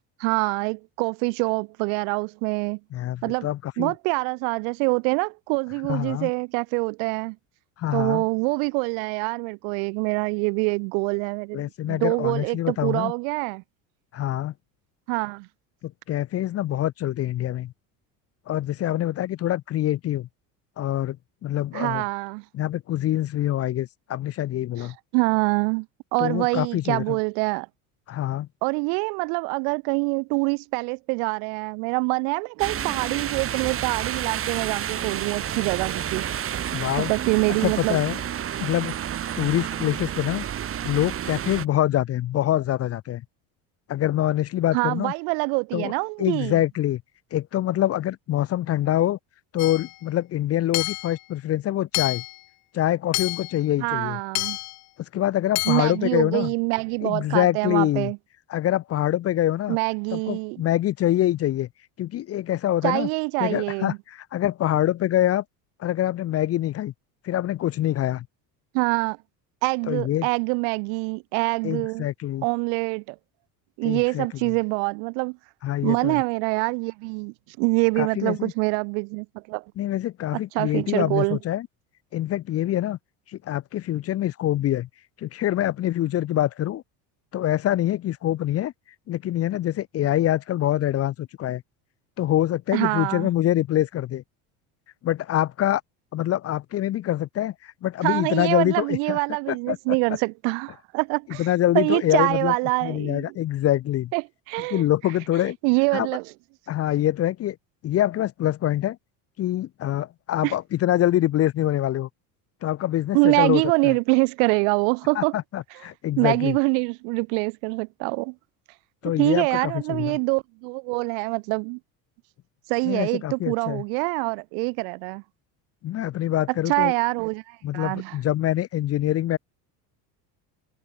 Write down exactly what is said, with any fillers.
हाँ, एक coffee shop वग़ैरह उसमें यार फिर तो मतलब आप काफी। बहुत प्यारा-सा जैसे होते हैं ना हाँ कोज़ी-कोज़ी हाँ। से कैफ़े होते हैं, हाँ तो वो हाँ। वो भी खोलना है यार मेरे को एक मेरा ये भी एक गोल है मेरे वैसे मैं अगर दो गोल ऑनेस्टली एक तो बताऊँ पूरा ना। हो गया है। हाँ। हाँ, तो कैफेज ना बहुत चलते हैं इंडिया में। और जैसे आपने बताया कि थोड़ा क्रिएटिव और मतलब अ, हाँ, यहाँ पे कुजीन्स भी हो, आई गेस आपने शायद यही बोला। हाँ तो और वो वही काफी क्या चलेगा। बोलते हैं हाँ। और ये मतलब अगर कहीं टूरिस्ट पैलेस पे जा रहे हैं, मेरा मन है मैं कहीं पहाड़ी क्षेत्र में, पहाड़ी इलाके में जाके खोलूँ अच्छी जगह किसी। वाह। मतलब फिर मेरी अच्छा पता मतलब है, मतलब टूरिस्ट प्लेसेस पे ना लोग कैफेज बहुत जाते हैं, बहुत ज्यादा जाते हैं। अगर मैं ऑनेस्टली बात हाँ, करूँ ना, वाइब अलग होती है तो ना उनकी। एग्जैक्टली exactly, एक तो मतलब अगर मौसम ठंडा हो तो मतलब इंडियन लोगों की फर्स्ट प्रेफरेंस है वो चाय। चाय कॉफी उनको चाहिए ही चाहिए। हाँ, उसके बाद अगर आप पहाड़ों पे मैगी गए हो हो ना, गई, मैगी बहुत खाते हैं एग्जैक्टली वहां पे। exactly, अगर आप पहाड़ों पे गए हो ना तो मैगी आपको मैगी चाहिए ही चाहिए। क्योंकि एक ऐसा होता है ना चाहिए ही कि अगर चाहिए। अगर पहाड़ों पे गए आप और अगर आपने मैगी नहीं खाई, फिर आपने कुछ नहीं खाया। हाँ, एग तो ये egg Maggi, egg exactly exactly, omelette, ये सब एग्जैक्टली exactly, चीजें बहुत मतलब हाँ ये तो मन है। है मेरा यार ये भी ये भी काफी मतलब वैसे, कुछ मेरा बिजनेस मतलब नहीं वैसे काफी अच्छा क्रिएटिव फ्यूचर आपने गोल। सोचा है। इनफैक्ट ये भी है ना कि आपके फ्यूचर में स्कोप भी है। क्योंकि अगर मैं अपने फ्यूचर की बात करूं तो ऐसा नहीं है कि स्कोप नहीं है। लेकिन ये ना जैसे एआई आजकल बहुत एडवांस हो चुका है, तो हो सकता है कि फ्यूचर में हाँ मुझे रिप्लेस कर दे। बट आपका मतलब आपके में भी कर सकता है। बट अभी हाँ, इतना ये जल्दी तो मतलब ये वाला बिजनेस नहीं कर सकता। इतना जल्दी तो ये एआई चाय मतलब वाला उसमें नहीं आएगा, एग्जैक्टली exactly, क्योंकि लोग थोड़े। ये हाँ मतलब but- हाँ ये तो है कि ये आपके पास प्लस पॉइंट है कि अ, आप इतना जल्दी रिप्लेस नहीं होने वाले हो, तो आपका बिजनेस सेटल हो मैगी को सकता नहीं है। रिप्लेस करेगा वो। Maggi exactly exactly. को नहीं रिप्लेस कर सकता वो। तो तो ये ठीक है आपका यार काफी मतलब चलेगा। ये दो दो गोल है मतलब सही नहीं है, वैसे एक तो काफी पूरा अच्छा है। हो गया है और एक रह रहा है। मैं अपनी बात करूँ अच्छा तो है यार हो जाए मतलब यार। जब मैंने इंजीनियरिंग में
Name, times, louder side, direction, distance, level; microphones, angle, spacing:
voice 1, 0.2-2.8 3.2-3.5 3.8-7.4 7.9-13.6 15.1-15.5 21.7-22.4 24.8-24.9 25.1-25.9 26.1-27.7 28.6-36.3 37.1-38.0 44.7-46.6 53.8-54.6 55.7-58.2 59.7-60.6 62.8-64.0 68.7-69.2 69.6-72.1 72.4-73.2 73.8-75.4 75.8-79.6 80.3-81.4 92.7-93.3 98.0-101.5 101.7-103.3 104.1-104.2 104.5-104.8 105.6-106.3 110.4-110.5 113.1-115.4 116.2-118.3 119.2-121.8 122.7-125.2 126.5-128.2, right 40 dB or more, 75° right, 0.8 m, -25 dB
voice 2, 2.9-3.9 5.9-6.3 7.8-8.2 11.5-13.1 14.1-14.5 15.8-17.7 18.5-20.3 20.8-21.2 21.4-22.0 22.5-24.9 26.2-27.2 28.1-28.5 36.7-37.1 37.6-38.2 38.6-38.9 39.4-40.4 40.8-43.2 43.9-45.1 45.7-45.9 46.2-47.0 47.3-49.2 49.5-52.2 52.7-54.2 55.1-56.5 57.0-58.1 58.5-59.8 60.1-61.7 62.0-63.1 63.4-65.4 65.8-66.9 67.2-68.3 69.9-70.3 71.6-72.4 73.8-74.3 75.6-76.2 78.0-78.5 79.8-81.7 82.1-83.0 83.3-84.9 85.2-86.8 87.3-88.7 89.1-91.6 92.2-94.2 95.0-95.8 96.1-99.2 99.5-99.8 101.4-102.5 102.8-104.1 104.7-105.6 105.9-106.1 106.7-107.6 107.8-109.0 109.4-112.1 112.6-114.0 115.2-116.6 119.0-120.2 122.8-123.8 125.8-126.9 127.6-129.4, left 13 dB, 35° left, 0.5 m, -25 dB
sound 1, 32.6-41.6, right 10 dB, 30° right, 0.9 m, -30 dB
Hammer / Chink clink, 49.6-49.9 50.7-51.2 51.9-52.4 53.1-53.6 54.3-54.8 55.5-55.9, left 36 dB, 80° left, 0.6 m, -29 dB
supercardioid pair, 100°, 44 cm